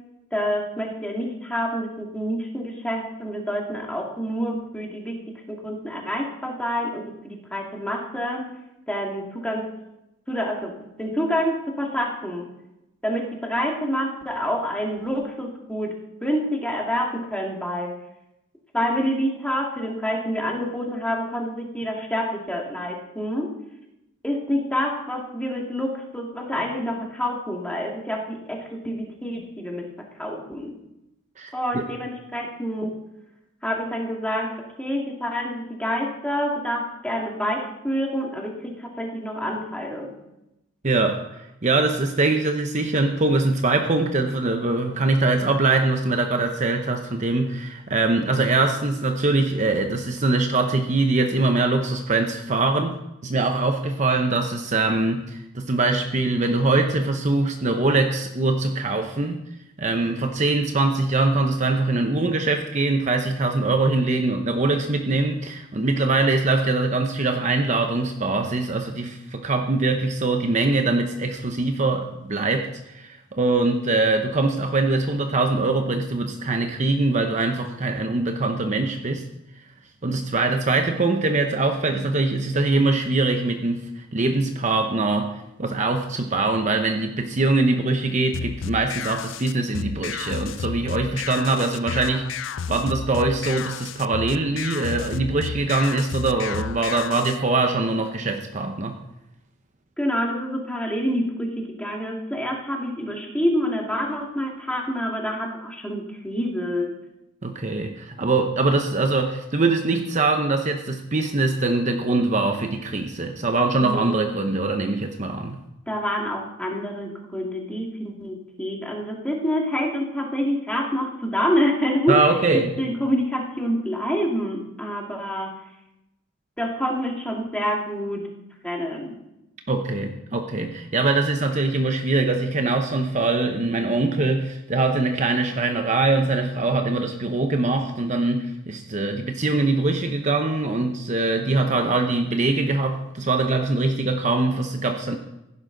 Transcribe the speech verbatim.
Das möchten wir nicht haben. Wir sind ein Nischengeschäft und wir sollten auch nur für die wichtigsten Kunden erreichbar sein und nicht für die breite Masse. Denn Zugang zu der, also den Zugang zu verschaffen, damit die breite Masse auch ein Luxusgut günstiger erwerben können, weil zwei Milliliter für den Preis, den wir angeboten haben, konnte sich jeder Sterbliche leisten, ist nicht das, was wir mit Luxus, was wir eigentlich noch verkaufen, weil es ist ja auch die Exklusivität, die wir mit verkaufen. Und ja. Dementsprechend habe ich dann gesagt, okay, hier scheiden sich die Geister, du darfst es gerne weiterführen, aber ich kriege tatsächlich noch Anteile. Ja, ja, das ist, denke ich, das ist sicher ein Punkt. Das sind zwei Punkte, von der- kann ich da jetzt ableiten, was du mir da gerade erzählt hast, von dem. Ähm, also erstens natürlich, äh, das ist so eine Strategie, die jetzt immer mehr Luxusbrands fahren. Ist mir auch aufgefallen, dass es, ähm, dass zum Beispiel, wenn du heute versuchst, eine Rolex-Uhr zu kaufen, ähm, vor zehn, zwanzig Jahren konntest du einfach in ein Uhrengeschäft gehen, dreißigtausend Euro hinlegen und eine Rolex mitnehmen. Und mittlerweile ist, läuft ja da ganz viel auf Einladungsbasis. Also die verkappen wirklich so die Menge, damit es exklusiver bleibt. Und äh, du kommst, auch wenn du jetzt hunderttausend Euro bringst, du würdest keine kriegen, weil du einfach kein, ein unbekannter Mensch bist. Und das zweite, der zweite Punkt, der mir jetzt auffällt, ist natürlich, es ist natürlich immer schwierig, mit einem Lebenspartner was aufzubauen, weil wenn die Beziehung in die Brüche geht, geht meistens auch das Business in die Brüche. Und so wie ich euch verstanden habe, also wahrscheinlich war denn das bei euch so, dass das parallel äh, in die Brüche gegangen ist, oder war, da, war ihr vorher schon nur noch Geschäftspartner? Genau, das ist so parallel in die Brüche gegangen. Also zuerst habe ich es überschrieben und er war noch mein Partner, aber da hat es auch schon gekriselt. Okay, aber, aber das, also du würdest nicht sagen, dass jetzt das Business der, der Grund war für die Krise. Es waren schon noch andere Gründe, oder nehme ich jetzt mal an? Da waren auch andere Gründe, definitiv. Also das Business hält uns tatsächlich gerade noch zusammen, Ah, dass okay. wir in Kommunikation bleiben, aber das konnten wir schon sehr gut trennen. Okay, okay. Ja, weil das ist natürlich immer schwierig. Also ich kenne auch so einen Fall, mein Onkel, der hatte eine kleine Schreinerei und seine Frau hat immer das Büro gemacht und dann ist äh, die Beziehung in die Brüche gegangen und äh, die hat halt all die Belege gehabt. Das war dann, glaube ich, so ein richtiger Kampf. Es gab so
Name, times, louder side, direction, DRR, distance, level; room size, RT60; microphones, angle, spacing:
voice 1, 0.3-8.5 8.9-9.7 10.3-10.7 11.0-12.5 13.0-17.9 18.7-23.5 24.2-29.9 30.2-30.8 31.5-33.0 33.6-40.1 100.0-107.0 113.8-114.3 115.9-125.5 126.6-128.3 128.6-129.2, equal, 5° left, -1 dB, 2.2 m, -27 dB
voice 2, 31.4-31.8 40.8-52.9 53.2-59.4 59.8-79.2 80.0-99.0 107.4-115.6 122.1-122.9 129.7-145.2, right 3 dB, 35° right, 5 dB, 0.8 m, -23 dB
sound 1, 88.3-97.4, left 6 dB, 70° left, 0.4 m, -32 dB
15.5 x 11.0 x 3.9 m, 0.89 s
head